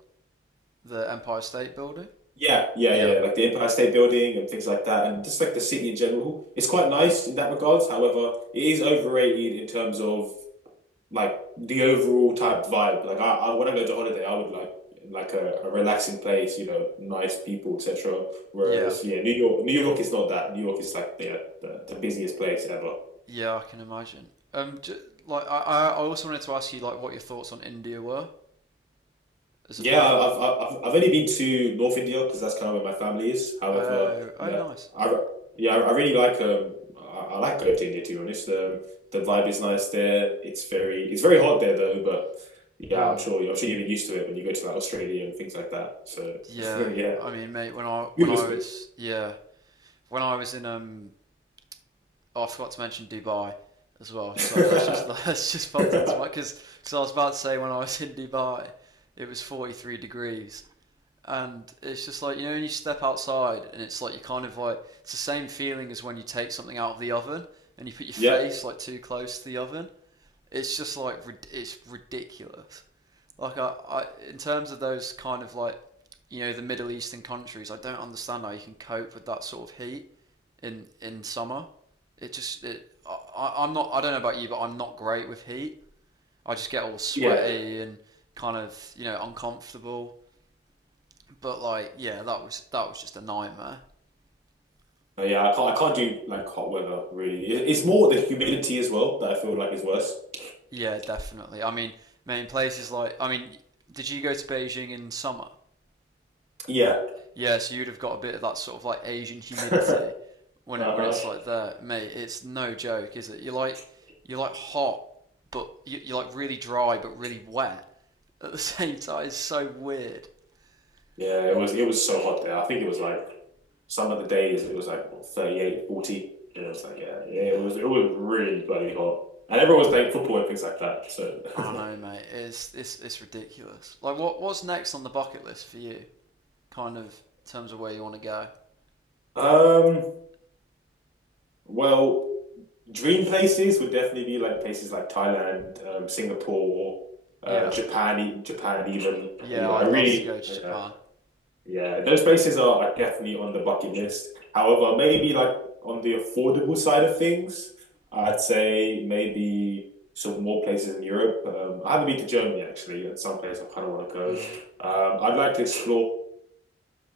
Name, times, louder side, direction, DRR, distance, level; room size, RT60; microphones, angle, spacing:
voice 1, 0.8-2.1 2.9-3.1 18.6-19.0 23.3-24.3 24.5-28.3 29.7-30.1 33.7-34.9 42.9-43.2 46.4-49.4 49.8-51.1 52.3-53.5 54.0-58.9 59.2-60.6 61.2-67.4 67.8-69.9 70.5-72.8 73.4-75.8 76.3-80.0 80.6-81.7 82.2-85.7 86.5-88.0 88.4-90.1 91.4-93.8 100.7-103.6 103.9-105.5 107.4-110.1 110.7-113.8 114.3-115.0 115.5-117.8 118.4-120.2 127.4-127.7 129.7-129.8 131.5-136.1 136.7-137.2 137.5-138.5 147.5-147.8 149.4-150.9 164.3-164.5, right 2 dB, 20° right, 9 dB, 0.4 m, -32 dB
voice 2, 2.4-10.3 11.1-11.3 11.6-14.7 15.0-18.2 18.5-22.9 29.8-34.1 34.4-34.6 34.9-35.2 35.6-38.8 39.1-42.2 42.9-47.2 48.2-48.6 54.4-55.0 55.8-56.0 68.2-68.4 87.2-87.5 95.2-100.5 106.7-107.0 109.5-110.0 110.8-111.3 121.2-123.2 123.9-126.2 126.5-129.1 129.5-131.7 139.4-140.0 141.7-142.2 142.9-146.9 147.4-149.3 149.5-150.2 150.5-150.8 151.7-154.2 154.5-155.5 155.8-157.7 158.1-159.8 160.2-166.0, equal, 35° right, 0 dB, 2.0 m, -24 dB
12.0 x 5.5 x 3.1 m, 0.69 s
head